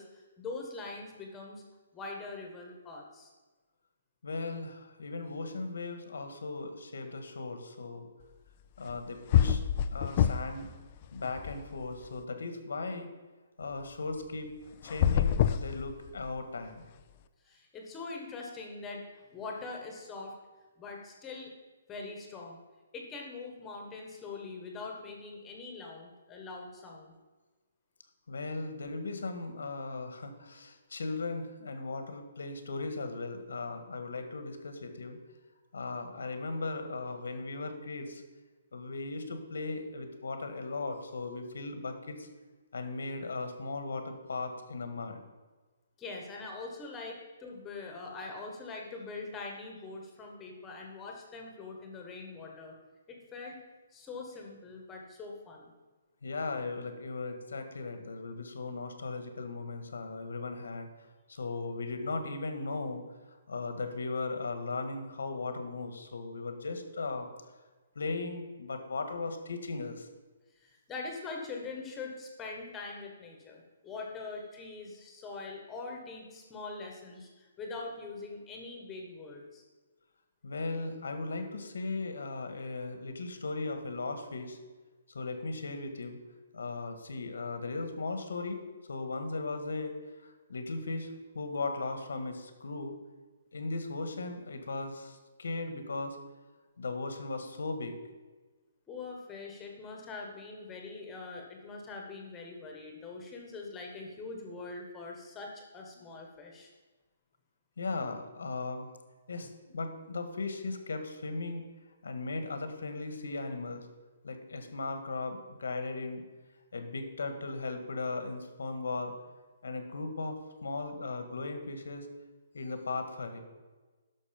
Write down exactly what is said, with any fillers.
those lines becomes wider river paths. Well, even ocean waves also shape the shore, so uh, they push uh, sand back and forth. So that is why uh, shores keep changing. They look over time. It's so interesting that water is soft but still very strong. It can move mountains slowly without making any loud, uh, loud sound. Well, there will be some uh, children and water play stories as well. Uh, I would like to discuss with you. Uh, I remember uh, when we were kids, we used to play with water a lot. So we filled buckets and made uh, small water paths in the mud. Yes, and I also like to bu- uh, I also like to build tiny boats from paper and watch them float in the rainwater. It felt so simple but so fun. Yeah, you- like you were exactly right. There will be so nostalgical moments uh, everyone had. So we did not even know uh, that we were uh, learning how water moves. So we were just uh, playing, but water was teaching us. That is why children should spend time with nature. Water, trees, soil all teach small lessons without using any big words. Well, I would like to say uh, a little story of a lost fish. So let me share with you. Uh, see, uh, there is a small story. So once there was a little fish who got lost from its crew in this ocean. It was scared because the ocean was so big. Poor fish, it must have been very uh, it must have been very worried. The oceans is like a huge world for such a small fish. Yeah, uh, yes, but the fish is kept swimming and made other friendly sea animals like a small crab guided in, a big turtle helped uh, in sperm wall, and a group of small uh, glowing fishes in the path for it.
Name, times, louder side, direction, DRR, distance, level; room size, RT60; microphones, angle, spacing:
voice 1, 0.0-1.6 1.9-3.3 17.4-19.0 19.3-20.3 20.8-21.5 21.9-22.6 22.9-27.1 46.0-52.8 53.1-53.6 53.9-55.7 70.6-79.6 98.9-106.7 109.3-109.4, left 3 dB, 10° left, 1 dB, 1.3 m, -43 dB
voice 2, 4.2-8.1 8.8-9.6 9.9-10.7 11.1-13.1 13.6-14.5 14.8-16.8 28.3-35.2 35.7-38.2 38.7-42.3 42.7-45.2 56.2-60.9 61.3-63.0 63.3-67.3 67.9-70.1 80.4-84.6 85.1-86.2 86.5-88.6 88.9-92.9 93.5-96.2 96.8-98.0 106.0-106.1 107.8-108.9 109.3-111.6 112.0-113.9 114.2-116.2 116.7-119.2 119.6-122.1 122.5-123.4, left 3 dB, 90° left, 7 dB, 1.7 m, -37 dB
sound 1, 8.9-9.0 9.3-10.6 11.0-12.1 14.8-16.4, left 10 dB, 30° left, 0.4 m, -27 dB
12.0 x 6.4 x 5.2 m, 1.3 s
hypercardioid pair, 170°, 0 cm